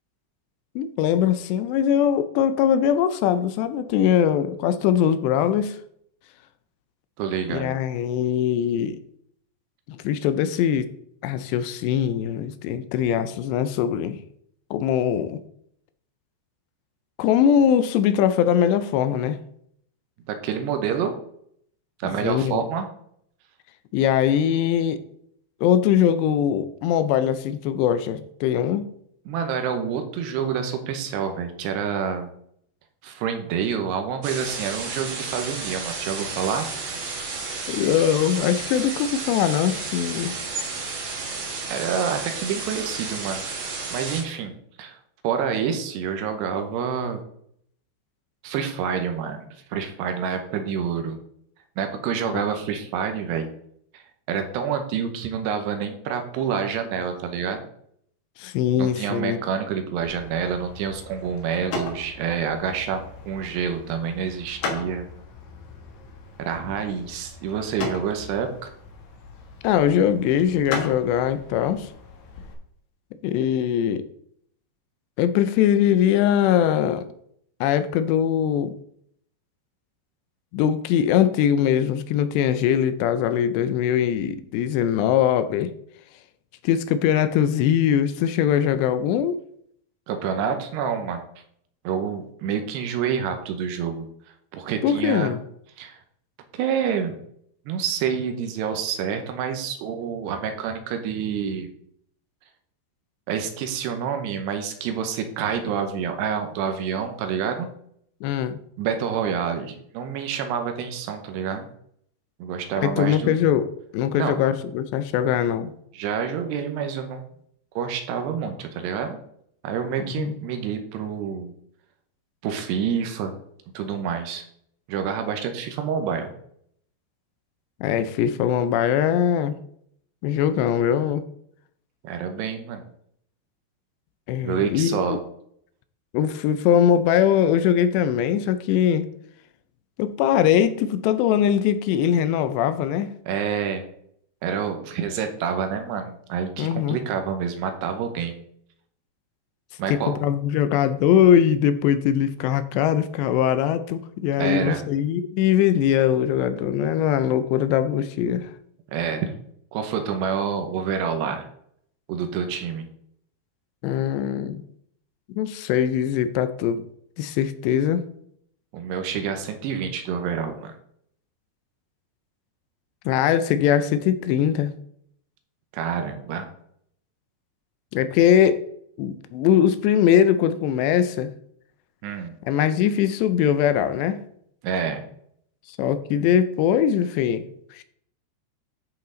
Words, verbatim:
Não lembro assim, mas eu, eu tava bem avançado, sabe? Eu tinha quase todos os brawlers. Tô E ligado. aí fiz todo esse raciocínio, entre aspas, né? Sobre como, como subir troféu da melhor forma, né? Daquele modelo, da melhor Sim. forma. E aí, outro jogo mobile assim que tu gosta, tem um? Mano, era o outro jogo da Supercell, velho, que era Free alguma coisa assim. Era um jogo dos Estados Unidos, mano. Já ouviu falar? Eu acho que eu nunca ouvi falar, não. Acho que. Era até que bem conhecido, mano. Mas enfim, fora esse, eu jogava Free Fire, mano. Free Fire na época de ouro. Na época que eu jogava Free Fire, velho, era tão antigo que não dava nem pra pular a janela, tá ligado? Não Sim, tinha sim. mecânica de pular a janela, não tinha os cogumelos, é, agachar com gelo também não existia. Era raiz. E você jogou essa época? Ah, eu joguei, cheguei a jogar e tal. E eu preferiria a época do, do que antigo mesmo, que não tinha gelo e tal, ali dois mil e dezenove, que tinha os campeonatos rios. Tu chegou a jogar algum? Campeonato? Não, mano. Eu meio que enjoei rápido do jogo. Porque Por quê? tinha. Porque. Não sei dizer ao certo, mas o, a mecânica de. Eu esqueci o nome, mas que você cai do avião. É, do avião, tá ligado? Hum. Battle Royale. Não me chamava atenção, tá ligado? Eu gostava Aí tu mais nunca do. jogou, nunca Não, jogaste, gostaste de jogar, não. já joguei, mas eu não gostava muito, tá ligado? Aí eu meio que miguei pro, pro FIFA e tudo mais. Jogava bastante FIFA Mobile. É, FIFA Mobile é jogão, eu. Era bem, mano. É, Joguei que e só. o FIFA Mobile eu, eu joguei também, só que eu parei, tipo, todo ano ele tinha que. Ele renovava, né? É. Era, o- resetava, né, mano? Aí que Uhum. complicava mesmo, matava alguém. Você Mas tinha que comprar qual? um jogador e depois ele ficava caro, ficava barato. E aí você Era. ia e vendia o jogador, não era uma loucura da bexiga. Era. Qual foi o teu maior overall lá? O do teu time? Hum, não sei dizer pra tu de certeza. O meu eu cheguei a cento e vinte do overall, mano. Ah, eu segui a cento e trinta. Caramba. É porque os primeiros, quando começa, Hum. é mais difícil subir o overall, né? É. Só que depois, enfim,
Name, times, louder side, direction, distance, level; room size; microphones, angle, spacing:
voice 1, 0.8-5.8 7.5-9.0 9.9-10.9 11.2-14.2 14.7-15.4 17.2-19.4 22.0-22.6 23.9-25.0 25.6-28.9 37.7-40.3 52.3-52.4 58.4-59.4 69.6-71.9 73.2-74.1 75.2-77.1 77.6-78.7 80.5-85.7 86.6-89.4 94.8-95.4 108.2-108.6 112.8-113.7 113.9-115.7 120.2-120.4 127.8-129.6 130.2-131.2 134.3-135.2 136.1-139.1 140.0-143.1 146.6-147.0 149.9-158.5 163.8-164.6 165.4-166.8 167.2-168.0 173.1-174.7 177.9-178.7 179.0-181.3 182.5-184.2 185.7-187.8, left 9 dB, 85° left, 2.7 m, -21 dB
voice 2, 7.2-7.8 20.3-21.1 22.0-22.9 29.3-32.3 33.0-36.7 41.7-43.4 43.9-45.0 45.2-47.2 48.4-49.4 49.7-51.2 51.8-53.5 53.9-57.7 58.8-65.1 66.4-68.7 90.1-91.2 91.8-94.1 94.5-95.4 95.8-96.0 96.5-97.1 97.7-101.7 103.3-107.7 108.8-111.7 112.4-113.4 114.1-114.4 115.9-117.2 117.8-119.2 119.6-121.5 122.4-123.3 123.7-124.5 124.9-126.3 132.0-132.9 134.4-135.2 143.3-143.9 144.4-148.4 149.8-150.2 154.4-154.8 158.9-159.3 159.7-161.5 162.1-162.8 168.7-170.7 175.7-176.5 182.0-182.4 184.6-185.0, right 7 dB, 80° right, 2.9 m, -27 dB
sound 1, 34.2-44.2, right 4 dB, 50° right, 2.4 m, -32 dB
Car lock and unlock, 60.0-72.5, left 3 dB, 60° left, 2.8 m, -37 dB
10.5 x 5.8 x 3.8 m
omnidirectional pair, 5.1 m